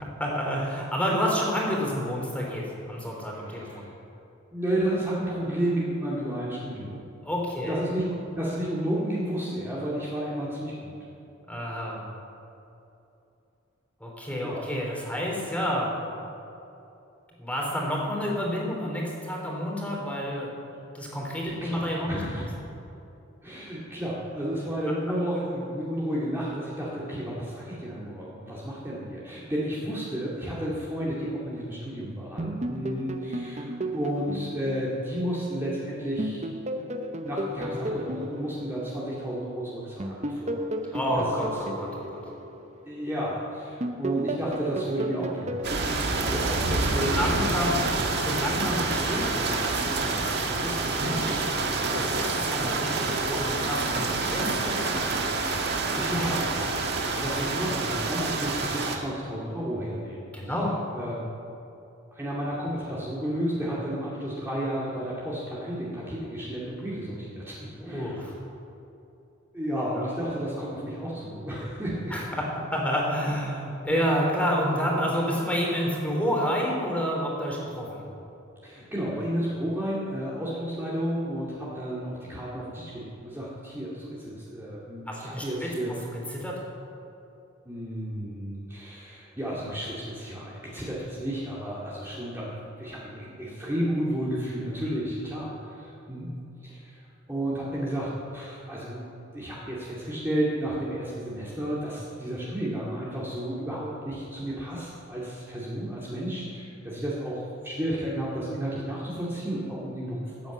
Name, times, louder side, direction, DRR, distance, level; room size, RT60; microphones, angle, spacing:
voice 1, 0.0-3.9 7.2-7.8 11.5-12.0 14.0-16.0 17.4-20.5 20.9-22.2 40.9-42.2 46.5-47.9 48.1-55.0 60.3-60.7 67.8-68.4 70.0-70.1 72.1-72.4 72.7-78.0 85.1-85.7 86.0-86.6, equal, 5° left, -2 dB, 3.1 m, -29 dB
voice 2, 3.3-3.9 4.5-7.2 7.7-11.0 14.4-14.6 21.6-22.5 23.4-36.6 37.2-40.7 41.0-41.5 42.9-45.7 46.2-48.0 56.0-56.5 56.7-60.5 60.9-61.2 62.1-68.2 69.5-72.1 78.6-86.0 87.7-96.3 96.6-97.0 97.3-99.0 99.3-110.5, right 1 dB, 10° right, -7 dB, 2.2 m, -32 dB
sound 1, 32.4-35.7 36.2-39.4 40.0-43.3 43.8-47.0, right 1 dB, 35° right, 0.8 m, -34 dB
sound 2, 45.6-59.0, right 3 dB, 55° right, 1.6 m, -27 dB
14.0 x 9.3 x 8.4 m, 2.8 s
head